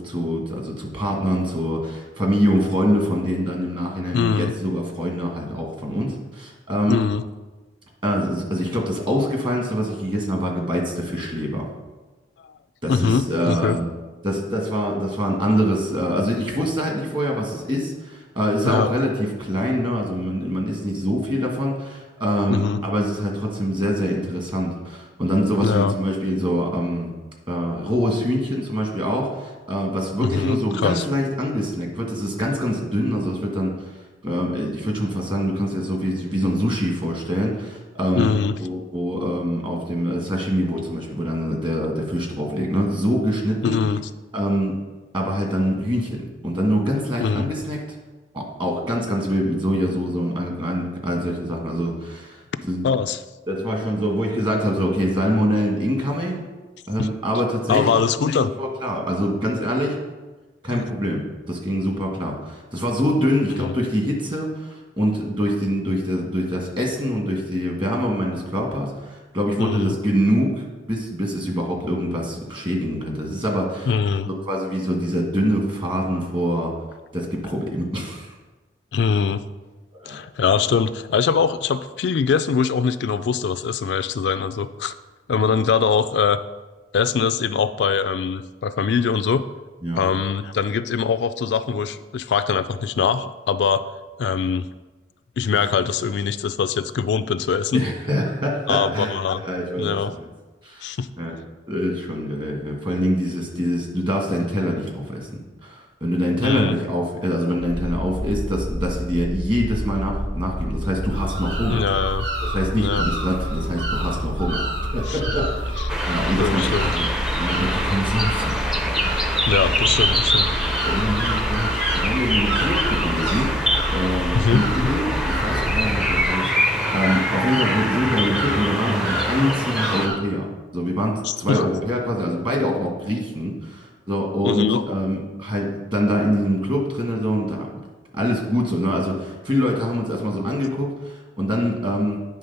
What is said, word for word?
zu, also zu Partnern, zur Familie und Freunde von denen dann im Nachhinein, mhm. jetzt sogar Freunde halt auch von uns. Ähm, mhm. also, also ich glaube, das Ausgefallenste, was ich gegessen habe, war gebeizte Fischleber. Das mhm. ist, äh, okay. das, das, war, das war ein anderes, äh, also ich wusste halt nicht vorher, was es ist. Äh, ist ja auch relativ klein, ne? Also man, man isst nicht so viel davon, ähm, mhm. aber es ist halt trotzdem sehr, sehr interessant. Und dann sowas ja. wie zum Beispiel so ähm, äh, rohes Hühnchen zum Beispiel auch, äh, was wirklich mhm, nur so krass. ganz leicht angesnackt wird. Das ist ganz, ganz dünn, also es wird dann, äh, ich würde schon fast sagen, du kannst dir das so wie, wie so ein Sushi vorstellen, ähm, mhm. wo, wo ähm, auf dem äh, Sashimi-Boot zum Beispiel, wo dann der, der Fisch drauf liegt, ne? So geschnitten, mhm. ähm, aber halt dann Hühnchen und dann nur ganz leicht mhm. angesnackt, auch ganz, ganz wild mit Sojasauce und all, all solche Sachen. Also das, das war schon so, wo ich gesagt habe, so, okay, Salmonellen incoming, ähm, aber tatsächlich aber alles gut dann. War klar. Also ganz ehrlich, kein Problem. Das ging super klar. Das war so dünn, ich glaube durch die Hitze und durch, den, durch, das, durch das Essen und durch die Wärme meines Körpers, glaube ich, wurde das genug, bis, bis es überhaupt irgendwas schädigen könnte. Es ist aber mhm. so quasi wie so dieser dünne Faden vor, das gibt Probleme. Mhm. Ja, stimmt. Ja, ich habe auch, ich habe viel gegessen, wo ich auch nicht genau wusste, was esse, um ehrlich zu sein. Also, wenn man dann gerade auch äh, Essen ist, eben auch bei, ähm, bei Familie und so, ja. ähm, dann gibt es eben auch oft so Sachen, wo ich, ich frage dann einfach nicht nach, aber ähm, ich merke halt, dass irgendwie nichts ist, was ich jetzt gewohnt bin zu essen. Aber, ja, ich ja. Ja, ist schon geil. Vor allen Dingen dieses, dieses, du darfst deinen Teller nicht aufessen. Wenn du deinen Teller nicht auf, also wenn du deinen Teller auf isst, dass, dass sie dir jedes Mal nach, nachgeben. Das heißt, du hast noch Hunger. Ja. Das heißt nicht, ja. du bist satt, das heißt, du hast noch Hunger. Ja, und das ist schön. Ja, das stimmt, das stimmt. So, wir waren zwei Europäer quasi, also beide auch noch Griechen. So, und mhm. ähm, halt dann da in diesem Club drinnen so und da alles gut so. Ne? Also viele Leute haben uns erstmal so angeguckt und dann ähm,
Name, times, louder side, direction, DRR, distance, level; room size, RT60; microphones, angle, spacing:
voice 1, 0.0-7.0 8.0-11.6 12.8-13.9 14.2-27.1 27.5-33.8 34.2-43.8 44.3-44.8 45.1-47.8 48.3-52.9 53.5-56.5 56.9-60.0 60.6-73.9 74.2-76.7 77.1-78.3 80.0-80.2 89.8-90.0 97.7-99.2 99.4-100.3 100.6-100.9 101.2-101.3 101.7-105.3 105.6-111.8 112.5-114.6 114.9-117.1 117.4-118.6 119.0-119.5 120.8-123.5 123.9-130.5 130.7-137.7 138.1-142.2, equal, 30° right, 0 dB, 1.5 m, -24 dB
voice 2, 4.1-4.5 6.9-7.2 12.9-13.8 18.6-18.9 22.5-22.8 25.6-26.0 30.2-31.0 38.1-38.5 43.6-44.0 47.2-47.5 52.8-53.2 57.0-57.1 57.7-58.5 60.7-60.8 63.6-63.7 69.6-69.9 73.9-74.3 78.9-79.4 80.1-84.9 85.3-86.4 86.9-89.4 90.0-93.8 94.2-94.7 95.4-97.8 98.7-99.4 99.8-100.1 100.8-101.1 106.4-106.7 111.7-112.3 112.8-113.0 115.1-115.2 115.8-115.9 116.4-116.9 119.5-120.5 124.3-124.6 131.2-131.7 134.4-134.8, left 6 dB, 70° left, 13 dB, 0.3 m, -22 dB
sound 1, 107.6-126.3, equal, 50° right, 1.5 m, -28 dB
sound 2, 111.1-130.2, right 2 dB, 80° right, 1.2 m, -31 dB
sound 3, 115.9-130.1, equal, 5° right, 0.5 m, -24 dB
9.3 x 3.7 x 5.4 m, 1.2 s
head